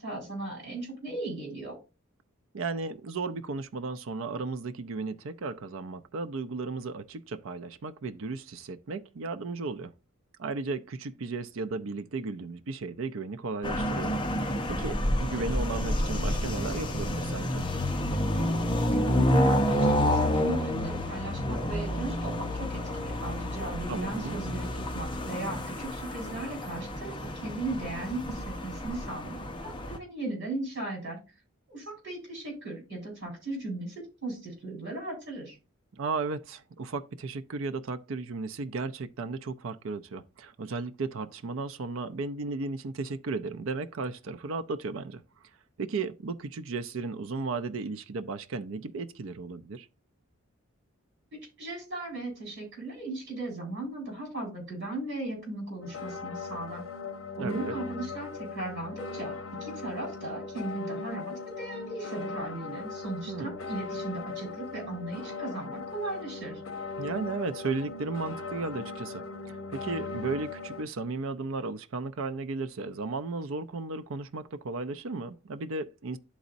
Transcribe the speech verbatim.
Ta sana en çok ne iyi geliyor? Yani zor bir konuşmadan sonra aramızdaki güveni tekrar kazanmakta, duygularımızı açıkça paylaşmak ve dürüst hissetmek yardımcı oluyor. Ayrıca küçük bir jest ya da birlikte güldüğümüz bir şey de güveni kolaylaştırıyor. Peki bu güveni onarmak için başka neler yapılabilir sence? Açıkçası duyguları paylaşmak ve dürüst olmak çok etkili. Ayrıca verilen Tamam. sözleri tutmak veya küçük sürprizlerle karşı tarafın kendini değerli hissetmesini sağlamak da güveni yeniden inşa eder. Ufak bir teşekkür ya da takdir cümlesi de pozitif duyguları artırır. Aa evet, ufak bir teşekkür ya da takdir cümlesi gerçekten de çok fark yaratıyor. Özellikle tartışmadan sonra beni dinlediğin için teşekkür ederim demek karşı tarafı rahatlatıyor bence. Peki bu küçük jestlerin uzun vadede ilişkide başka ne gibi etkileri olabilir? Küçük jestler ve teşekkürler ilişkide zamanla daha fazla güven ve yakınlık oluşmasını sağlar. Olumlu Evet. davranışlar tekrarlandıkça iki taraf da kendini daha rahat ve değerli hisseder haliyle. Sonuçta Hmm. iletişimde açıklık ve anlayış kazanmak kolaylaşır. Yani evet, söylediklerim mantıklı geldi açıkçası. Peki böyle küçük ve samimi adımlar alışkanlık haline gelirse zamanla zor konuları konuşmak da kolaylaşır mı? Ha bir de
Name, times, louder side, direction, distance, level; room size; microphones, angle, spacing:
voice 1, 0.0-1.8 18.9-31.2 31.7-35.6 51.3-56.8 57.4-59.3 59.6-66.6, right 2 dB, 60° right, 4.1 m, -37 dB
voice 2, 2.5-9.9 10.4-14.1 14.4-17.7 23.9-24.4 36.0-45.2 45.8-49.9 57.4-57.7 63.3-63.6 67.0-69.2 69.7-76.2, right 3 dB, 75° right, 0.5 m, -35 dB
Diesel truck and small car, 13.6-30.0, left 1 dB, 25° left, 0.8 m, -29 dB
sound 1, 55.8-70.8, left 4 dB, 85° left, 0.7 m, -39 dB
11.5 x 4.0 x 2.6 m
head